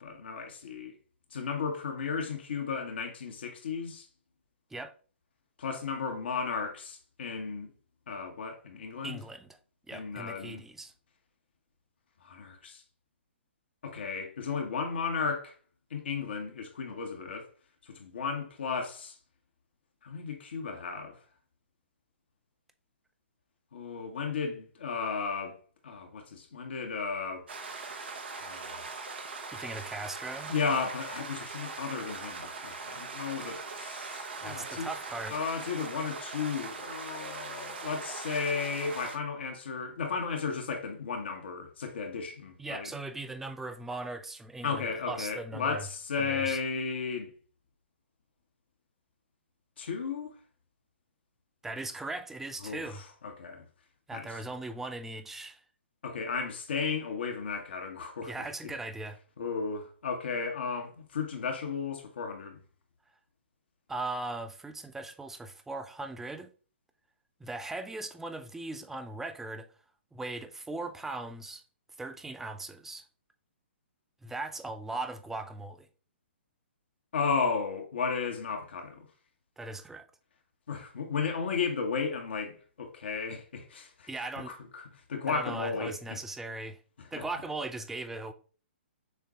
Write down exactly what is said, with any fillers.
but now I see. So number of premiers in Cuba in the nineteen sixties. Yep. Plus the number of monarchs in, uh, what, in England? England, yep, in, in the uh, eighties. Monarchs. Okay, there's only one monarch in England, is Queen Elizabeth. So it's one plus, how many did Cuba have? Oh, when did, uh, uh what's this, when did, uh... You thinking of Castro? Yeah, but there's a few other than him. I don't know the... That's the tough part. Uh, it's either one or two. Uh, let's say my final answer... The final answer is just like the one number. It's like the addition. Yeah, right? So it would be the number of monarchs from England okay, plus okay. the number Let's of say... Monarchs. Two? That is correct. It is two. Oof, okay. That nice. There was only one in each. Okay, I'm staying away from that category. Yeah, that's a good idea. Ooh. Okay, um, fruits and vegetables for four hundred. Uh, fruits and vegetables for four hundred. The heaviest one of these on record weighed four pounds, thirteen ounces. That's a lot of guacamole. Oh, what is an avocado? That is correct. When it only gave the weight, I'm like, okay. Yeah, I don't, the guacamole. I don't know if that was necessary. The guacamole just gave it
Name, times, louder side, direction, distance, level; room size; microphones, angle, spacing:
voice 1, 0.0-0.9 1.3-4.1 5.6-7.7 8.1-9.2 9.9-10.6 12.2-12.8 13.8-15.5 15.9-17.5 17.9-19.2 20.0-21.2 23.7-25.6 25.8-27.4 28.4-28.9 30.5-34.9 35.3-42.9 44.6-47.3 49.8-50.3 52.6-53.6 54.1-54.3 56.0-58.7 59.4-62.6 77.1-79.1 80.7-84.1 84.5-86.2 87.1-87.2, left 5 dB, 60° left, 0.9 m, -34 dB
voice 2, 9.0-9.6 9.9-10.9 29.5-30.5 34.4-35.4 42.6-45.9 46.2-46.6 51.6-53.0 54.1-55.6 58.2-59.2 63.9-66.5 67.4-69.7 70.1-71.6 72.0-73.0 74.2-75.9 79.6-80.1 84.1-84.5 85.3-86.8 87.1-88.3, right 2 dB, 5° right, 0.3 m, -39 dB
sound 1, 27.5-39.2, right 4 dB, 60° right, 0.9 m, -41 dB
6.4 x 2.2 x 2.9 m
figure-of-eight pair, 125°, 6 cm